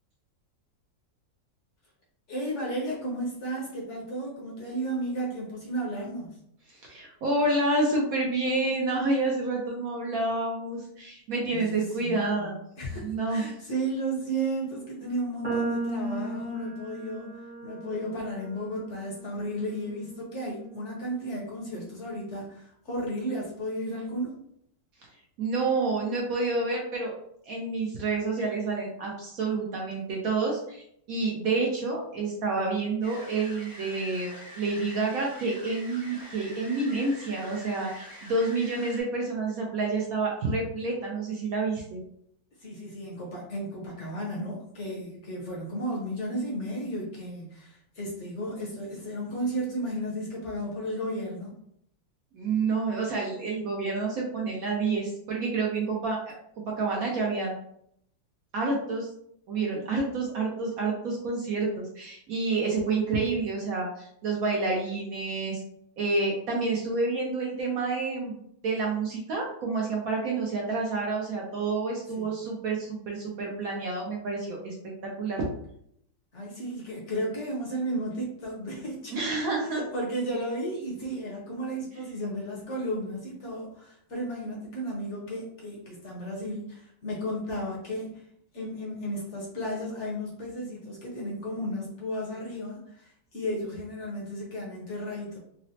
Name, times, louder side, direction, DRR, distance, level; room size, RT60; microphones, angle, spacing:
voice 1, 2.3-6.4 11.5-17.3 17.6-24.3 42.6-51.5 72.1-72.3 76.3-79.2 79.7-88.3 88.5-95.4, right 1 dB, 55° left, -3 dB, 0.9 m, -34 dB
voice 2, 6.7-12.6 12.9-13.4 25.4-27.1 27.5-42.0 52.3-56.3 56.8-57.6 58.5-59.1 59.5-65.6 66.0-68.4 68.6-74.7 75.2-75.5 79.1-79.8, right 3 dB, 70° right, -2 dB, 0.9 m, -29 dB
sound 1, 15.4-21.8, right 2 dB, 40° right, 0.7 m, -37 dB
sound 2, 33.0-39.0, equal, 20° left, 0.6 m, -46 dB
4.0 x 2.0 x 2.7 m, 0.71 s
omnidirectional pair, 2.0 m